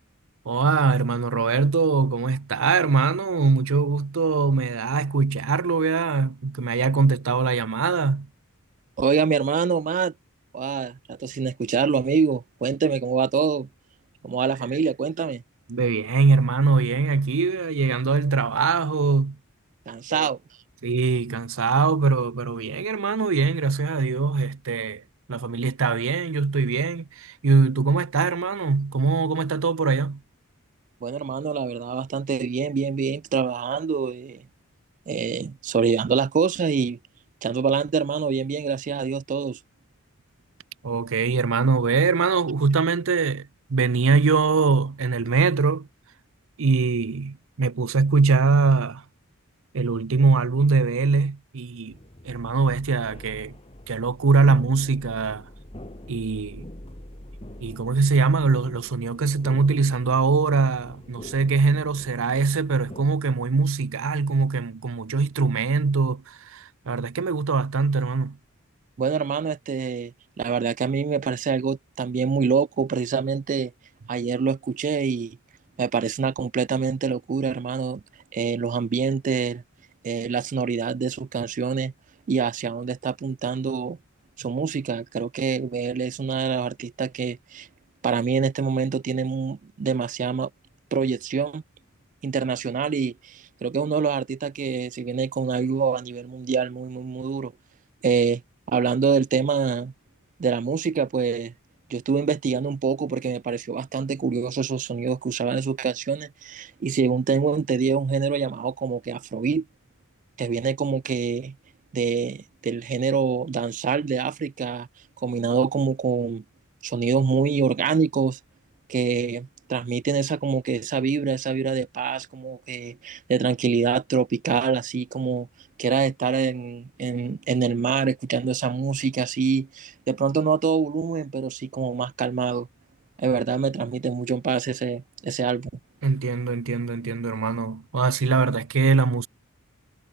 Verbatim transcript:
Hola, hermano Roberto, ¿cómo está, hermano? Mucho gusto me da escucharlo, vea, que me haya contestado la llamada. Oiga, mi hermano Matt, ah, rato sin escucharlo, amigo. Cuénteme cómo va todo, cómo va la familia, cuéntame. Ve bien, hermano, bien, aquí, vea, llegando del trabajo. Eh, Cansado. Sí, cansado, pero, pero bien, hermano, bien, gracias a Dios. Este, la familia está bien, yo estoy bien. ¿Y tú cómo estás, hermano? ¿Cómo, cómo está todo por allá? Bueno, hermano, la verdad, bastante bien, bien, bien, trabajando, eh, eh, sobrellevando las cosas y echando para adelante, hermano, bien, bien, gracias a Dios todos. Ok, hermano, ve, hermano, justamente venía yo en el metro y me puse a escuchar el último álbum de Vélez y hermano bestia, que qué locura la música y, y ¿cómo es que se llama? Los, los sonidos que se están utilizando ahora, no sé qué género será ese, pero es como que muy musical, como que con muchos instrumentos. La verdad es que me gusta bastante, hermano. Bueno, hermano, este, la verdad que a mí me parece algo también muy loco. Precisamente ayer lo escuché y me parece una completamente locura, hermano. Eh, los ambientes, eh, la sonoridad de sus canciones y hacia dónde está apuntando su música. Creo que él es una de las artistas que para mí en este momento tiene mu- demasiada ma- proyección internacional y creo que es uno de los artistas que se viene con algo a nivel mundial muy, muy, muy duro. Eh, hablando del tema de la música, pues yo estuve investigando un poco porque me pareció bastante curioso esos sonidos que usaban en sus canciones y según tengo entendido es un género llamado como que Afrobeat, que viene como que de, del género danzal de África, combinado como con sonidos muy orgánicos que transmiten esa como que esa vibra, esa vibra de paz, como que de tranquilidad tropical, así como quieras estar en, en, en el mar escuchando esa música así, de pronto no a todo volumen, pero sí como más calmado. De verdad me transmite mucho en paz ese, ese álbum. Entiendo, entiendo, entiendo, hermano. O así la verdad es que la música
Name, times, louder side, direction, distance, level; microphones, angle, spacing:
voice 1, 0.5-8.3 15.7-19.4 20.1-20.3 20.8-25.0 25.3-30.2 40.8-45.9 46.6-49.0 49.7-52.0 52.2-53.5 53.9-55.4 56.1-56.6 57.6-68.4 136.0-139.3, right 4 dB, 65° right, 0.7 m, -22 dB
voice 2, 9.0-10.1 10.5-13.7 14.2-15.4 19.9-20.4 31.0-34.4 35.1-37.0 37.4-39.6 69.0-73.7 74.1-75.4 75.8-78.0 78.3-79.6 80.0-81.9 82.3-84.0 84.4-87.7 88.0-90.5 90.9-91.6 92.2-97.5 98.0-98.4 98.7-99.9 100.4-101.5 101.9-109.6 110.4-111.5 111.9-114.9 115.2-116.4 116.8-118.4 118.9-125.5 125.8-132.7 133.2-135.7, right 6 dB, 35° right, 0.3 m, -25 dB
sound 1, 51.9-63.1, left 1 dB, 25° left, 3.0 m, -44 dB
head